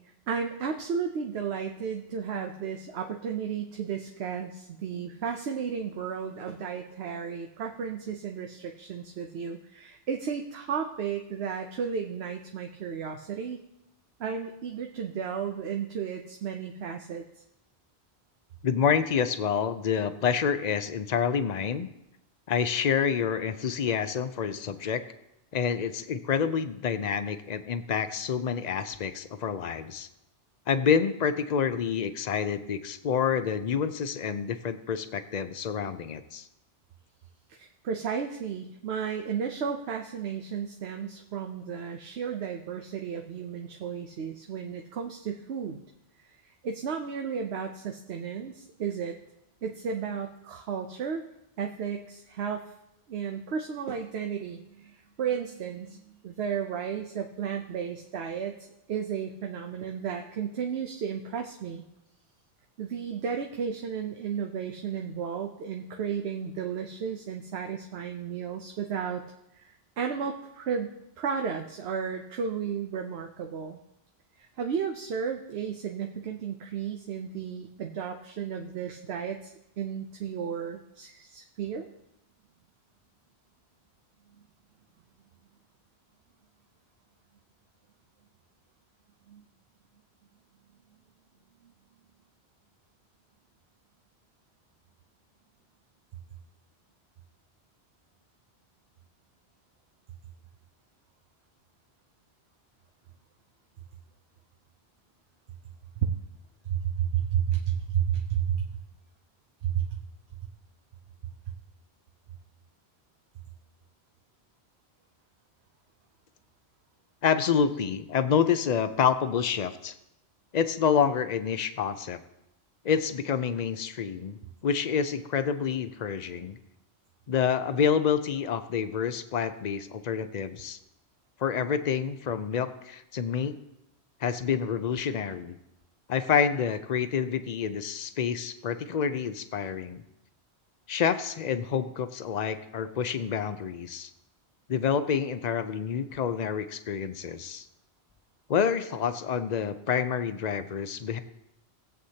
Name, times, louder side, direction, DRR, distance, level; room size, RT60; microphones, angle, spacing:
voice 1, 0.3-13.6 14.2-17.2 37.5-45.8 46.4-49.2 49.6-51.2 51.6-52.7 53.1-58.6 58.9-61.8 62.8-69.2 69.5-73.8 74.4-81.9 89.3-89.4 106.0-106.1 106.7-108.6 109.6-109.9, right 7 dB, 80° right, 4 dB, 1.0 m, -33 dB
voice 2, 18.6-21.9 22.5-25.0 25.5-30.1 30.7-36.5 117.2-119.9 120.5-122.2 122.8-126.6 127.3-130.8 131.4-133.6 134.2-135.6 136.1-140.0 140.9-144.1 144.7-147.7 148.5-151.2, left 7 dB, 50° left, 11 dB, 0.7 m, -28 dB
19.5 x 7.9 x 2.9 m, 0.86 s
omnidirectional pair, 1.1 m